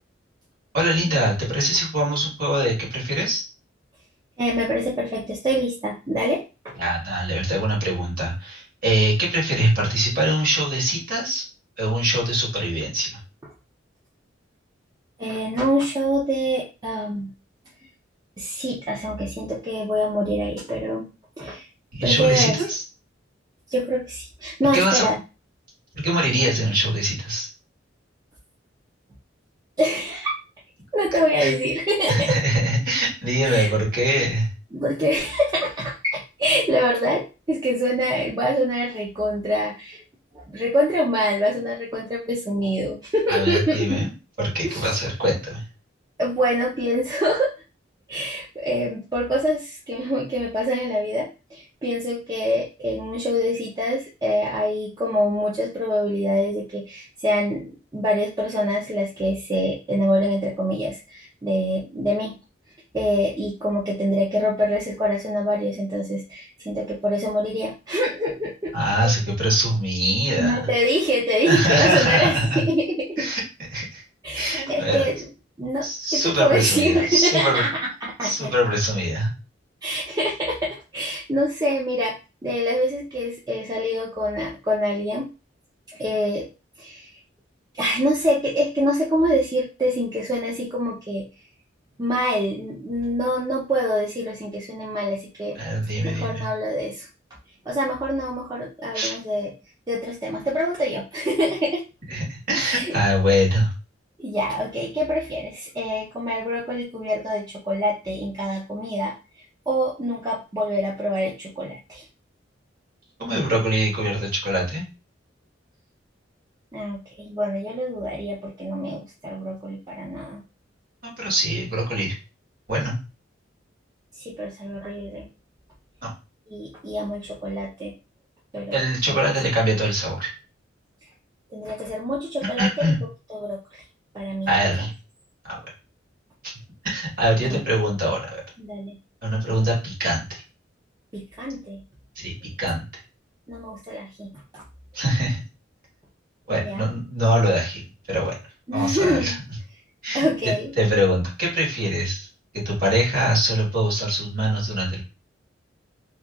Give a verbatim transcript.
Hola Linda, ¿te parece si jugamos un juego de qué prefieres? Eh, me parece perfecto, estoy lista. Dale. Ya, dale, a ver, te hago una pregunta. Eh, ¿qué prefieres, participar en un show de citas o en un show de supervivencia? Eh, no un show de am, citas, aunque siento que voy a morir ahí, pero ¿En un show de prefiero eso. citas? Yo creo que sí. ¿Por No, qué vas a, espera. por qué morirías en un show de citas? No te voy a decir. Dime, ¿por qué? Porque la verdad es que suena, va a sonar recontra, recontra mal, va a sonar recontra presumido. A ver, dime, ¿por qué? ¿Qué va a hacer? Cuéntame. Bueno, pienso, eh, por cosas que, me- que me pasan en la vida, pienso que en un show de citas eh, hay como muchas probabilidades de que sean varias personas las que se enamoren, entre comillas, de, de mí. Eh, y como que tendría que romperles el corazón a varios, entonces siento que por eso moriría. Ah, sí, qué No, presumida. te dije, te dije que iba a sonar así. Es Bueno, que, no, ¿qué te súper puedo decir? presumida, súper, súper presumida. No sé, mira, de las veces que he salido con, a- con alguien, eh, ay, no sé, que- es que no sé cómo decirte sin que suene así como que mal. No, no puedo decirlo sin que suene mal, así A que ver, dime, mejor no dime. hablo de eso. O sea, mejor no, mejor hablemos de, de otros temas. Te pregunto yo. Ah, bueno. Ya, ok, ¿qué prefieres? Eh, ¿comer brócoli cubierto de chocolate en cada comida o nunca volver a probar el chocolate? Come brócoli cubierto de chocolate. Ah, ok, bueno, yo lo dudaría porque no me gusta el brócoli para nada. No, pero sí, brócoli. Bueno, Sí, pero sabe horrible. no. Y, y amo el chocolate, pero El no chocolate le sé. cambia todo el sabor. Tendría que ser mucho chocolate y poquito brócoli para mí A ver, preferir. a ver. A ver, yo te pregunto ahora, a ver. Dale. Una pregunta picante. Picante. Sí, picante. No me gusta el ají. Bueno, no, Ya. no hablo de ají, pero bueno, vamos a ver. Ok. Te, te pregunto, ¿qué prefieres? ¿Que tu pareja solo pueda usar sus manos durante el...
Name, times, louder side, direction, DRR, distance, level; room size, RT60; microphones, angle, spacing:
voice 1, 0.7-3.4 6.8-11.4 11.8-13.2 21.9-22.8 24.7-25.1 25.9-27.5 31.4-31.5 32.1-34.5 43.3-44.1 44.4-45.6 68.7-70.7 71.4-72.6 73.2-73.4 73.7-74.0 74.4-75.1 75.8-77.6 78.2-79.3 95.6-96.5 98.9-99.1 102.1-103.7 113.2-114.8 121.2-122.1 122.7-123.0 126.0-126.1 128.7-130.3 132.6-133.0 134.5-134.9 135.5-135.6 136.8-138.4 139.2-140.4 142.1-142.8 144.9-145.4 146.5-147.8 148.1-148.3 148.7-149.3 150.0-152.3 152.5-155.0, right 1 dB, 50° right, -3 dB, 1.5 m, -23 dB
voice 2, 4.4-6.7 15.2-17.3 18.4-21.1 21.4-21.7 22.0-22.5 23.7-25.2 29.8-30.4 30.9-32.3 33.4-33.8 34.7-40.0 40.3-44.0 44.6-45.1 46.2-47.5 48.1-62.4 62.9-68.7 69.0-69.1 70.4-73.2 74.2-75.3 75.6-78.5 79.8-82.1 82.4-85.3 85.9-86.5 86.8-87.1 87.7-91.2 92.0-95.6 96.0-97.1 97.6-99.5 99.9-101.8 102.6-103.0 104.2-109.1 109.7-112.1 116.7-120.4 124.2-125.3 126.5-127.9 128.5-129.3 131.5-132.9 133.3-133.8 134.1-134.5 137.4-137.6 138.6-139.0 141.1-141.8 143.5-144.6 146.5-146.9 148.7-149.4 150.1-150.7, equal, 20° right, -4 dB, 0.5 m, -25 dB
2.8 x 2.3 x 2.3 m, 0.29 s
head